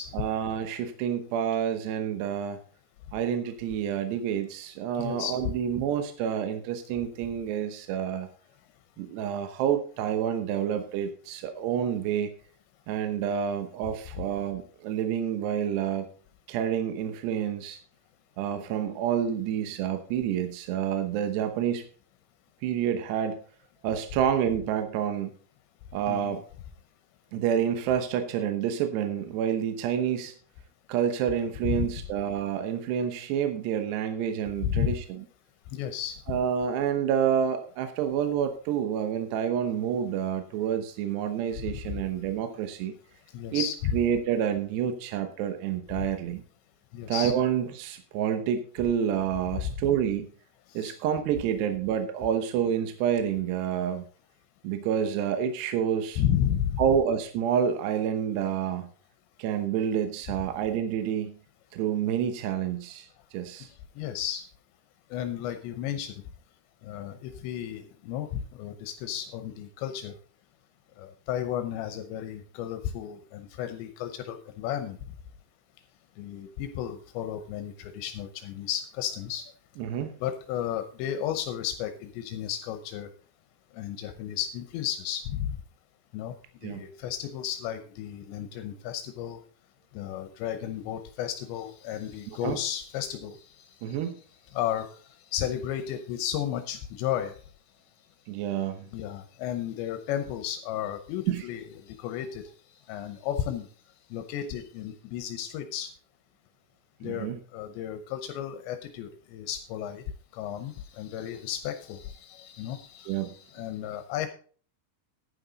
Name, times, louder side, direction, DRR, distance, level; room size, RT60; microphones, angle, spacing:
voice 1, 0.1-2.6 3.1-8.3 9.0-12.3 12.9-16.1 16.5-17.8 18.4-21.8 22.6-23.4 23.8-25.3 25.9-26.4 27.3-30.3 30.9-35.2 36.3-42.9 43.5-43.7 43.9-46.4 47.1-50.3 50.7-54.0 54.6-56.2 56.8-58.9 59.4-61.4 61.7-63.1 63.3-63.7 79.8-80.1 86.6-86.8 92.3-92.6 93.8-94.2 98.3-98.9 101.3-101.5 107.0-107.4 113.1-113.3, right 9 dB, 75° right, 8 dB, 3.0 m, -28 dB
voice 2, 5.0-5.4 26.1-26.4 31.6-31.9 34.6-35.0 35.7-36.4 41.6-42.0 43.3-44.0 46.0-46.1 46.9-47.3 49.6-49.8 50.7-51.0 56.2-56.8 64.0-64.4 65.1-66.1 66.8-70.1 71.0-75.0 76.2-79.5 80.2-83.1 83.7-85.6 86.1-86.3 86.6-89.4 89.9-94.1 94.5-95.0 95.3-97.3 98.9-102.4 102.9-103.7 104.1-105.9 107.0-110.0 110.3-114.3, left 10 dB, 80° left, 8 dB, 3.1 m, -33 dB
10.5 x 10.0 x 4.0 m, 0.42 s
omnidirectional pair, 5.1 m